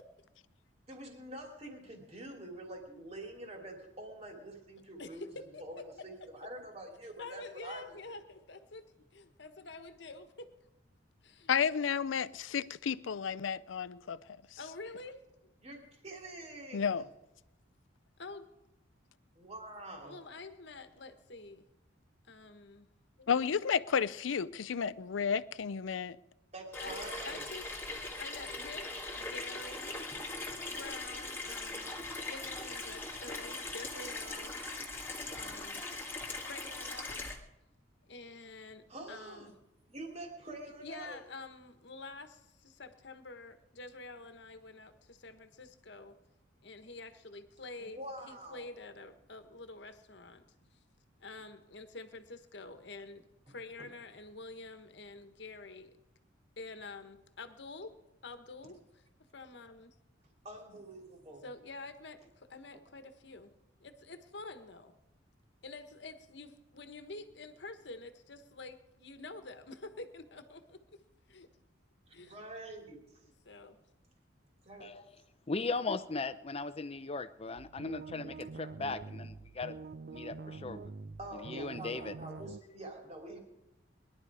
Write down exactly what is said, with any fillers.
There was nothing to do. We were like laying in our beds all night listening to Roots and falling asleep. So I don't know about you, but that's what yeah, I would yeah, do. That's what, that's what I would do. I have now met six people I met on Clubhouse. Oh, really? You're kidding. No. Oh. Wow. Well, I've met, let's see. Um, oh, you've met quite a few because you met Rick and you met. That's I, I, think I met Rick. And um, you met Prince. Yeah. Um, last September, Jezreel and I went out to San Francisco, and he actually played. Wow. He played at a, a little restaurant. Um, in San Francisco, and Prayerna and William and Gary and um, Abdul, Abdul from. Um, Unbelievable. So yeah, I've met I met quite a few. It's it's fun though, and it's it's you when you meet in person, it's just like you know them, you know. Right. So. We almost met when I was in New York, but I'm, I'm going to try to make a trip back, and then we got to meet up for sure with, oh, with you yeah, and David. I was, yeah, no, we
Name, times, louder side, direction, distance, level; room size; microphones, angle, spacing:
voice 1, 0.9-8.2 15.6-17.1 19.3-20.3 26.5-27.4 38.9-39.5 39.9-41.2 47.8-48.7 53.5-53.9 60.4-61.4 72.1-73.2 74.6-74.9 81.2-83.4, right 1 dB, 35° right, 2.9 m, -46 dB
voice 2, 5.0-5.8 7.2-8.8 9.1-10.5 11.2-11.8 14.6-15.5 18.2-18.5 20.0-21.7 22.3-22.9 23.2-23.3 26.8-27.0 27.2-30.1 30.7-32.0 32.3-34.6 35.3-35.8 36.4-37.2 38.1-39.6 40.8-46.1 46.6-50.4 51.2-55.9 56.6-58.0 58.2-58.8 59.3-59.9 61.4-63.5 63.8-64.9 65.6-70.8 71.3-71.5 72.1-72.4 73.4-73.8 80.1-80.2, left 3 dB, 60° left, 1.3 m, -48 dB
voice 3, 11.5-14.2 16.7-17.0 23.3-26.2, left 7 dB, 90° left, 0.5 m, -32 dB
Water tap faucet / Sink (filling or washing), 26.7-37.4, left 2 dB, 10° left, 1.9 m, -40 dB
voice 4, 75.5-79.8 80.1-80.9 81.4-82.1, left 3 dB, 30° left, 0.6 m, -38 dB
sound 1, 77.6-82.6, right 4 dB, 50° right, 0.4 m, -46 dB
21.5 x 11.5 x 4.8 m
head